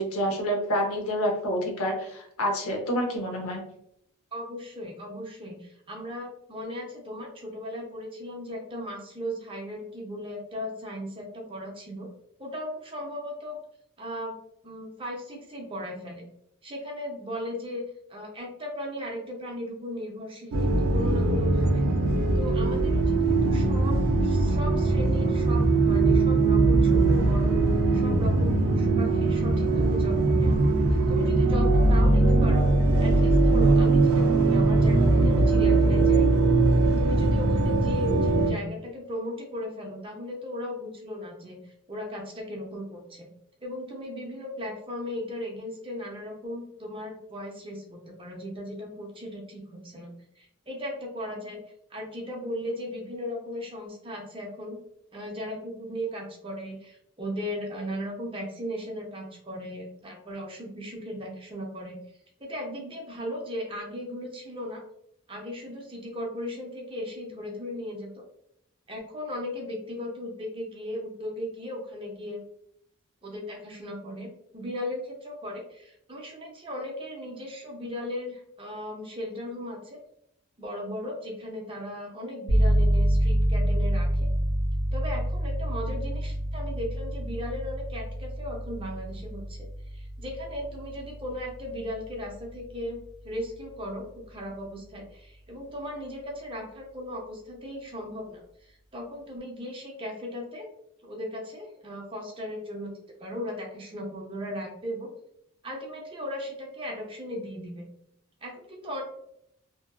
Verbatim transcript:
যে আসলে প্রাণীদেরও একটা অধিকার আছে। তোমার কি মনে হয়? অবশ্যই, অবশ্যই। আমরা মনে আছে তোমার ছোটবেলায় পড়েছিলাম যে একটা মাসলোজ হায়ারার্কি বলে একটা সায়েন্সে একটা পড়া ছিল। ওটাও খুব সম্ভবত আহ ফাইভ সিক্সই পড়ায় ফেলে। সেখানে বলে যে আহ, একটা প্রাণী আরেকটা প্রাণীর উপর নির্ভরশীল কিন্তু কোনো না কোনো ভাবে। তো আমাদের উচিত কিন্তু সব সব শ্রেণীর সব মানে সব রকম ছোট বড় সব রকম পশু পাখির সঠিকভাবে যত্ন নেওয়া। তুমি যদি যত্ন নাও নিতে পারো, অ্যাটলিস্ট ধরো আমি যেটা করি আমার জায়গা থেকে আমি চিড়িয়াখানায় যাই, তুমি যদি ওখানে যে ওই জায়গাটাকে প্রমোটই করে ফেলো তাহলে তো ওরাও বুঝলো না যে ওরা কাজটা কিরকম করছে। এবং তুমি বিভিন্ন প্ল্যাটফর্মে এটার এগেনস্টে নানা রকম তোমার ভয়েস রেজ করতে পারো, যেটা যেটা করছে এটা ঠিক হচ্ছে না। এটা একটা করা যায়। আর যেটা বললে যে বিভিন্ন রকমের সংস্থা আছে এখন, আহ, যারা কুকুর নিয়ে কাজ করে, ওদের আহ, নানা রকম ভ্যাকসিনেশনের কাজ করে, তারপরে অসুখ বিসুখের দেখাশোনা করে। এটা একদিক দিয়ে ভালো যে আগে এগুলো ছিল না। আগে শুধু সিটি কর্পোরেশন থেকে এসেই ধরে ধরে নিয়ে যেত। এখন অনেকে ব্যক্তিগত উদ্যোগে গিয়ে উদ্যোগে গিয়ে ওখানে গিয়ে ওদের দেখাশোনা করে। বিড়ালের ক্ষেত্রেও করে। আমি শুনেছি অনেকের নিজস্ব বিড়ালের আহ শেল্টার হোম আছে, বড় বড়, যেখানে তারা অনেক বিড়াল এনে স্ট্রিট ক্যাট এনে রাখে। তবে এখন একটা মজার জিনিস আমি দেখলাম যে বিড়ালের অনেক ক্যাট ক্যাফেও এখন বাংলাদেশে হচ্ছে, যেখানে তুমি যদি কোনো একটা বিড়ালকে রাস্তা থেকে রেস্কিউ করো খুব খারাপ অবস্থায় এবং তোমার নিজের কাছে রাখার কোনো অবস্থাতেই সম্ভব না, তখন তুমি গিয়ে সেই ক্যাফেটাতে ওদের কাছে ফস্টারের জন্য দিতে পারো। ওরা দেখাশোনা করবে, ওরা রাখবে এবং আলটিমেটলি ওরা সেটাকে অ্যাডপশনে দিয়ে দিবে। এখন কিন্তু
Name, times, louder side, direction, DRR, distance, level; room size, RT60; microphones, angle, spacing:
voice 1, 0.0-3.6, equal, 85° left, 2 dB, 0.7 m, -28 dB
voice 2, 4.3-12.1 12.4-13.6 14.0-14.3 14.6-16.2 16.6-17.8 18.1-21.8 22.3-27.6 27.9-30.6 31.1-32.7 33.0-36.4 37.0-43.3 43.6-51.6 51.9-54.8 55.1-62.0 62.4-64.8 65.3-68.2 68.9-72.4 73.2-80.0 80.6-84.3 84.9-93.0 93.2-100.7 101.0-102.9 103.2-105.1 105.6-107.8 108.4-109.0, left 1 dB, 25° right, -1 dB, 0.5 m, -37 dB
sound 1, 20.5-38.5, right 2 dB, 75° right, 0.5 m, -21 dB
sound 2, 82.5-93.0, equal, 65° left, 1.3 m, -27 dB
2.7 x 2.4 x 2.3 m, 0.75 s
head